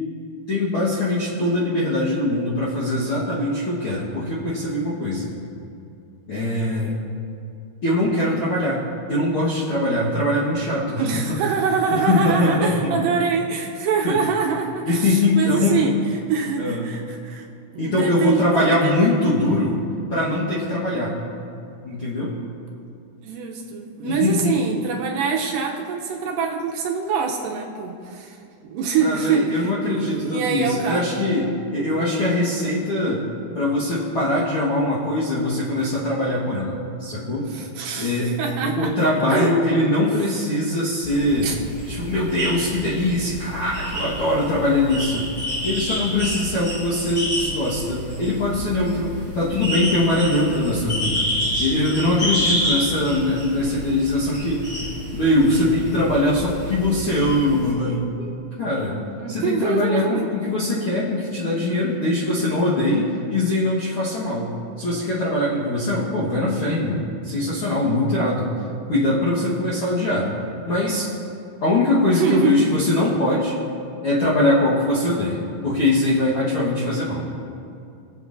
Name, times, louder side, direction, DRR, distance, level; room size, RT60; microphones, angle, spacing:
voice 1, 0.5-5.3 6.3-6.9 7.8-8.8 9.1-11.0 11.3-11.4 11.9-12.9 14.0-14.2 14.9-15.9 16.6-16.8 17.8-19.8 20.1-21.1 21.8-22.3 24.0-24.5 29.0-33.2 33.5-37.5 38.0-38.3 38.6-41.5 41.9-51.3 51.6-54.8 55.1-58.3 58.6-59.0 59.3-64.5 64.8-68.5 68.9-70.3 70.7-71.1 71.6-73.6 74.0-77.3, left 1 dB, 65° left, -9 dB, 1.3 m, -22 dB
voice 2, 11.0-16.0 16.3-17.5 17.7-18.9 23.2-28.4 28.6-31.3 37.5-39.5 40.3-40.4 41.4-41.5 59.2-60.3 72.1-72.8, right 6 dB, 75° right, 0 dB, 2.1 m, -24 dB
sound 1, 41.0-57.7, equal, 20° left, 2.2 m, -29 dB
20.5 x 7.7 x 2.6 m, 2.5 s
omnidirectional pair, 4.5 m